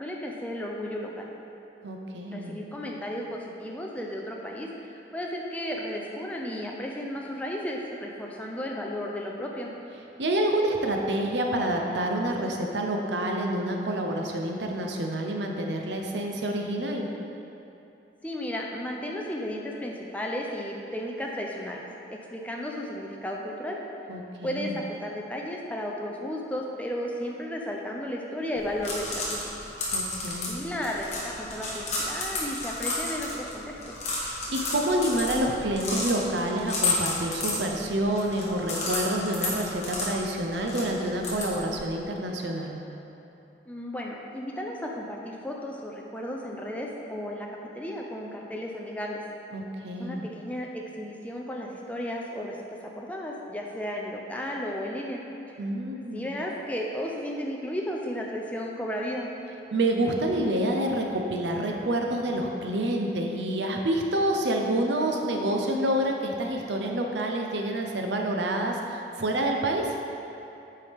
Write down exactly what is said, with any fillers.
suele crecer el orgullo local. Recibir Okey. comentarios positivos desde otro país puede hacer que redescubran y aprecien más sus raíces, reforzando el valor de lo propio. ¿Y hay alguna estrategia para adaptar una receta local en una colaboración internacional y mantener la esencia original? Sí, mira, mantén los ingredientes principales y técnicas tradicionales, explicando su significado cultural. Ok. Puedes ajustar detalles para otros gustos, pero siempre resaltando la historia y valor del platillo. Así Ok. la receta conserva su identidad y se aprecia de nuestros conceptos. ¿Y cómo animar a los clientes locales a compartir sus versiones o recuerdos de una receta tradicional durante una colaboración internacional? Mm, Bueno, invítanos a compartir fotos o recuerdos en redes o en la cafetería con carteles amigables. Ok. Una pequeña exhibición con las historias o recetas acordadas, ya sea en el local o en línea. Así Mm. verás que todos se sienten incluidos y la tradición cobra vida. Me gusta la idea de recopilar recuerdos de los clientes. ¿Y has visto si algunos negocios logran que estas historias locales lleguen a ser valoradas fuera del país?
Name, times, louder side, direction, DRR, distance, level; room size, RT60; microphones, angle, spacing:
voice 1, 0.0-1.3 2.3-9.7 18.2-21.8 22.1-23.8 24.4-29.5 30.5-33.9 43.7-49.2 50.0-52.6 52.8-55.2 55.5-55.6 56.1-59.3, equal, 10° left, -2 dB, 0.5 m, -34 dB
voice 2, 1.8-2.6 10.2-17.1 24.1-24.8 29.9-30.6 34.5-42.8 49.5-50.3 55.6-56.3 59.7-69.9, right 1 dB, 80° right, 1 dB, 0.7 m, -28 dB
sound 1, 28.6-41.9, left 2 dB, 40° left, 1.1 m, -32 dB
8.3 x 4.6 x 3.6 m, 2.9 s
head